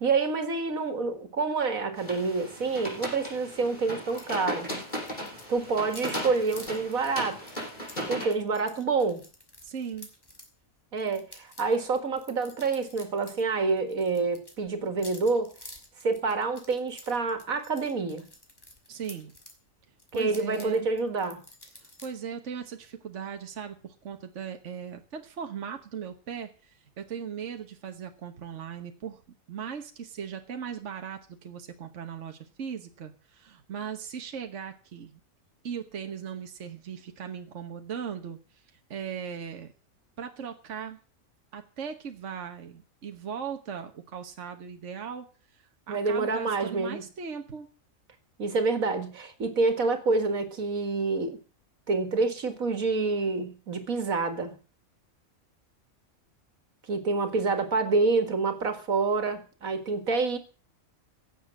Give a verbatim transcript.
E aí, mas aí, não, como é academia assim, não precisa ser um tênis tão caro. Tu pode escolher um tênis barato. Um tênis barato bom. Sim. É, aí só tomar cuidado pra isso, né? Falar assim, ah, é, é, pedir pro vendedor separar um tênis pra academia. Sim. Que aí ele é. vai poder te ajudar. Pois é, eu tenho essa dificuldade, sabe? Por conta da, é, até do formato do meu pé. Eu tenho medo de fazer a compra online, por mais que seja até mais barato do que você comprar na loja física, mas se chegar aqui e o tênis não me servir, ficar me incomodando, é, para trocar até que vai e volta o calçado ideal, vai demorar mais mesmo. mais tempo. Isso é verdade. E tem aquela coisa, né, que tem três tipos de, de pisada. Que tem uma pisada para dentro, uma para fora, aí tem T I.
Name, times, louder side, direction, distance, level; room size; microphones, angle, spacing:
voice 1, 0.0-4.7 5.5-7.4 8.1-9.2 10.9-15.5 16.0-18.3 20.1-21.4 45.9-47.0 48.4-51.4 51.9-54.5 56.9-60.4, right 4 dB, 85° right, 2.3 m, -27 dB
sound 1, 2.0-8.3, equal, 35° left, 5.4 m, -36 dB
sound 2, 4.1-4.3 4.6-10.5 11.0-13.4 13.7-19.6 20.0-22.1, left 1 dB, 15° left, 2.5 m, -50 dB
voice 2, 9.6-10.1 18.9-19.3 20.1-20.9 21.8-29.2 29.5-35.2 35.6-39.7 40.2-41.0 41.5-45.3 45.5-47.7, right 7 dB, 60° right, 1.5 m, -38 dB
16.5 x 7.6 x 7.5 m
omnidirectional pair, 1.4 m